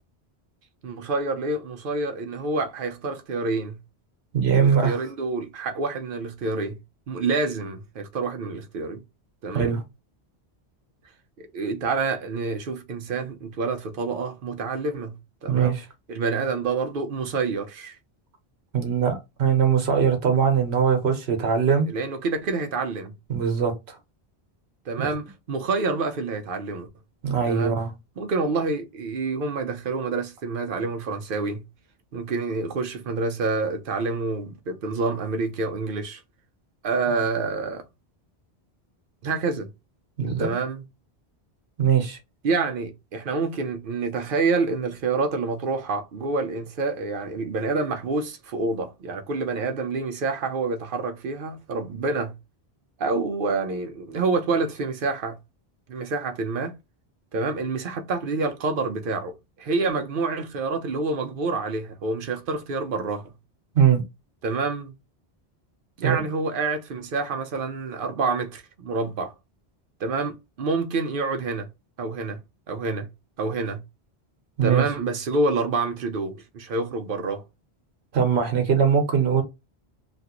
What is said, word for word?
مسير ليه مسير؟ ان هو هيختار اختيارين، يا إما. والاختيارين دول ح- واحد من الاختيارين م- لازم هيختار واحد من الاختيارين. تمام. حلو. إيه، تعالى نشوف انسان اتولد في طبقة متعلمة. تمام. ماشي. البني ادم ده برضه مسير، لا، هنا مسير طبعا إن هو يخش يتعلم. لانه كده كده هيتعلم. بالظبط. تمام. مخير بقى في اللي هيتعلمه. تمام. أيوه. ممكن والله ي- هم يدخلوه مدرسة ما يتعلموا الفرنساوي، ممكن يخش في مدرسة تعلمه ب- بنظام أمريكا وإنجليش، آه هكذا. بالظبط. تمام. ماشي. يعني احنا ممكن نتخيل ان الخيارات اللي مطروحة جوه الانسان، يعني البني ادم محبوس في اوضة، يعني كل بني ادم ليه مساحة هو بيتحرك فيها ربنا، او يعني هو اتولد في مساحة، في مساحة ما. تمام. المساحة بتاعته دي هي القدر بتاعه، هي مجموع الخيارات اللي هو مجبور عليها، هو مش هيختار اختيار براها. مم. تمام. يعني هو قاعد في مساحة مثلا أربعة متر مربع. تمام. ممكن يقعد هنا أو هنا أو هنا أو هنا. ماشي. تمام. بس جوه الأربعة متر دول مش هيخرج براه. طب ما احنا كده ممكن نقول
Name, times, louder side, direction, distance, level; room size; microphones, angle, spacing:
voice 1, 0.8-3.8 4.5-6.8 7.1-9.0 9.4-9.8 11.5-15.7 16.1-18.0 21.9-23.1 24.9-26.9 27.5-27.8 28.2-31.7 32.1-36.2 36.8-37.8 39.2-39.7 40.4-40.8 42.4-52.4 53.0-55.4 55.9-56.8 57.3-63.3 64.4-64.9 66.0-69.3 70.0-71.7 72.0-72.4 72.7-73.1 73.4-73.8 74.6-77.4, right 3 dB, 60° right, 0.8 m, -27 dB
voice 2, 4.3-5.0 9.5-9.8 15.5-15.8 18.7-21.9 23.3-24.0 25.0-25.1 27.2-27.9 40.2-40.5 41.8-42.2 63.7-64.0 66.0-66.2 74.6-74.9 78.1-79.4, right 7 dB, 75° right, 1.1 m, -21 dB
3.1 x 2.4 x 2.9 m
omnidirectional pair, 1.1 m